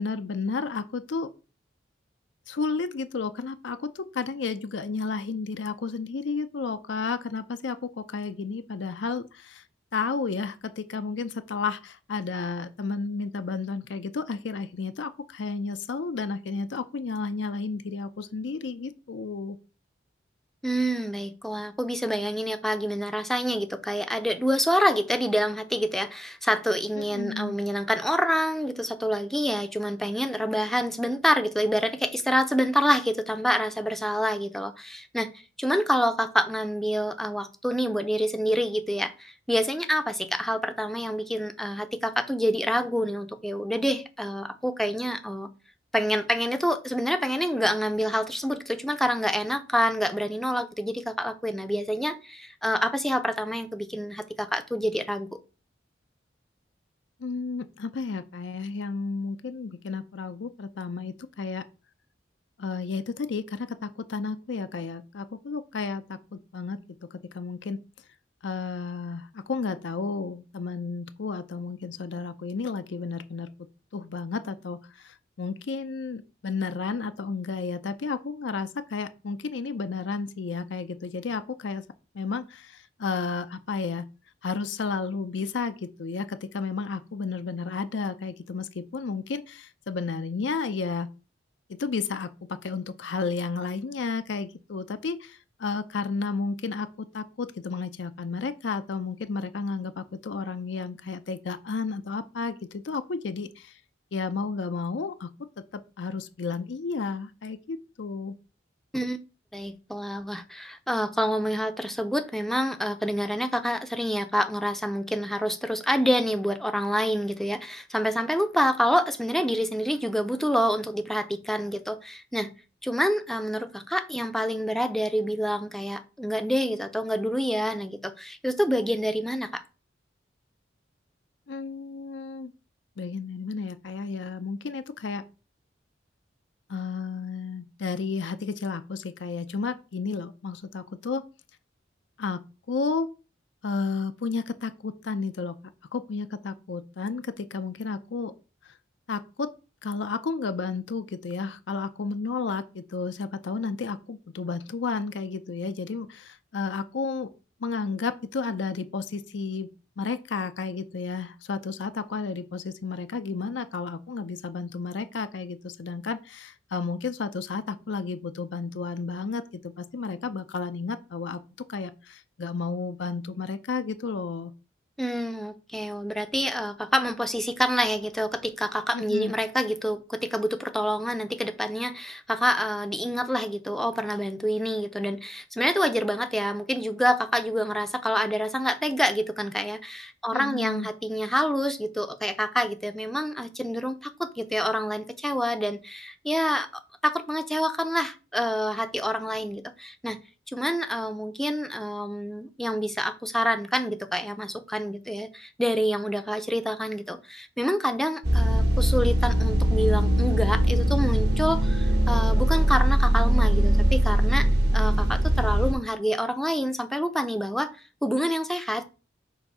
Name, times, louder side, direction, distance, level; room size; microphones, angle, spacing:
voice 1, 0.0-1.3 2.5-9.6 9.9-19.6 27.0-27.5 57.2-61.7 62.6-67.8 68.4-73.5 73.9-81.9 82.1-84.1 84.4-91.1 91.7-103.8 104.1-105.3 105.6-108.4 131.5-132.5 133.0-135.2 136.7-141.2 142.2-142.4 142.7-143.1 143.6-145.6 145.9-148.3 148.6-148.7 149.1-149.5 149.8-157.3 157.6-159.7 160.0-171.4 171.7-174.5 178.9-179.3 190.3-190.9, left 4 dB, 70° left, 0.5 m, -32 dB
voice 2, 20.6-45.5 45.9-55.4 108.9-109.2 109.5-122.5 122.8-129.6 175.0-196.7 197.0-200.2 200.5-217.7 218.0-218.9, equal, ahead, 0.6 m, -27 dB
sound 1, 208.2-215.7, equal, 60° right, 1.2 m, -21 dB
7.0 x 2.7 x 5.4 m
head